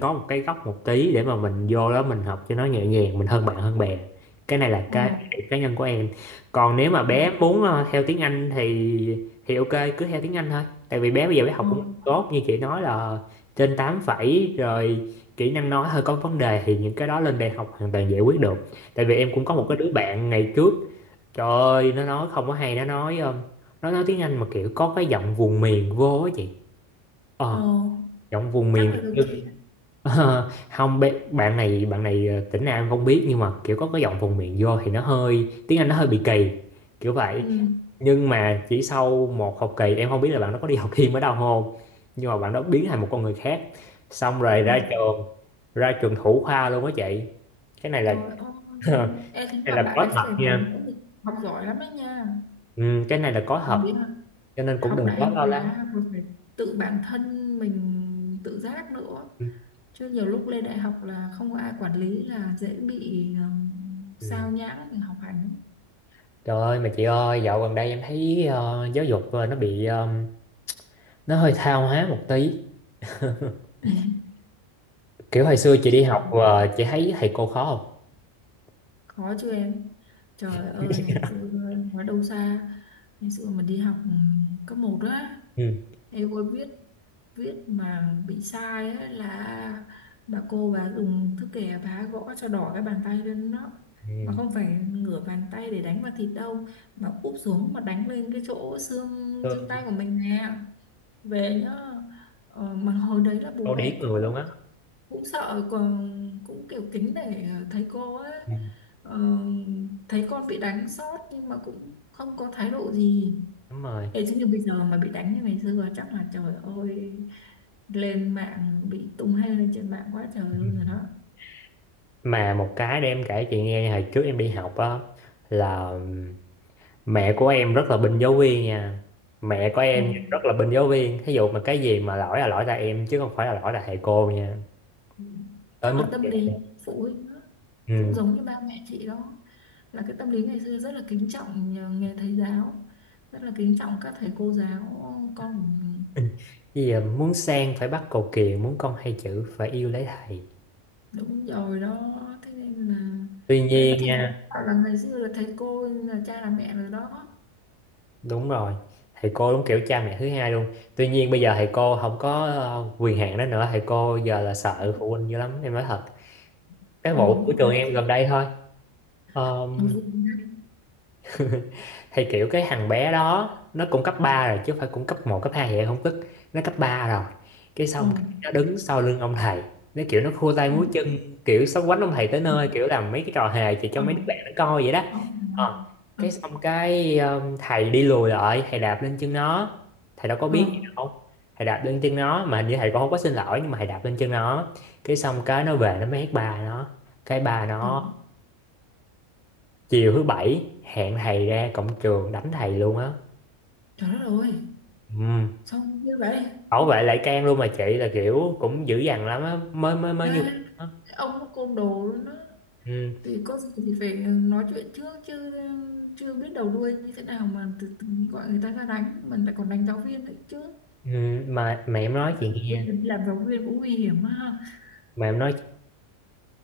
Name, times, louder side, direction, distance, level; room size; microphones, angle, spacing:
voice 1, 0.0-4.0 4.5-9.2 9.5-11.8 12.1-13.2 13.6-15.0 15.4-20.8 21.3-23.4 23.8-26.5 27.4-27.6 28.3-29.4 30.0-36.6 37.0-37.4 38.0-41.7 42.2-45.2 45.8-47.3 47.8-48.2 48.8-49.1 49.7-50.6 52.8-53.8 54.6-55.7 59.4-59.5 64.2-64.4 66.5-70.3 71.3-72.6 73.0-73.6 73.8-73.9 75.3-77.8 80.5-81.2 85.6-85.8 94.1-94.3 99.4-99.6 103.7-104.5 108.5-108.7 113.7-114.1 120.6-120.7 121.4-121.7 122.2-125.1 125.5-126.4 127.1-129.0 129.4-134.6 135.8-136.1 137.9-138.2 146.2-146.3 146.7-150.4 153.5-154.3 158.2-158.8 159.2-166.4 167.0-168.5 169.3-170.0 171.2-178.1 178.4-179.6 179.9-181.2 181.5-185.1 185.6-185.7 186.2-189.7 190.2-190.7 191.0-191.1 191.6-196.9 197.3-198.0 199.9-203.2 205.1-205.5 206.7-210.4 210.8-210.9 212.9-213.1 221.0-222.8 225.2-225.6, left 1 dB, 5° left, 0.4 m, -23 dB
voice 2, 4.9-5.3 7.0-7.2 11.6-11.9 19.6-19.7 27.5-28.1 28.7-29.4 37.4-37.8 44.6-44.9 48.1-51.0 51.2-52.6 53.7-54.2 54.8-59.6 60.0-65.6 73.8-74.3 76.2-76.5 79.2-79.9 80.4-85.4 86.1-86.8 87.4-93.8 94.2-100.7 101.2-104.3 105.1-113.5 114.1-117.6 117.9-121.2 129.9-130.4 135.2-135.6 135.9-136.6 136.8-137.5 138.0-142.8 143.3-146.2 151.1-153.4 153.7-157.3 164.8-164.9 166.7-166.8 167.1-167.8 169.3-169.4 169.8-170.6 178.0-178.4 180.7-180.9 184.0-184.3 185.1-185.8 186.2-186.4 190.5-190.9 197.8-198.1 204.0-204.8 205.7-206.7 210.2-210.6 211.1-212.5 213.2-220.8 222.4-225.0, left 6 dB, 50° left, 0.6 m, -28 dB
14.5 x 14.5 x 3.6 m
omnidirectional pair, 1.3 m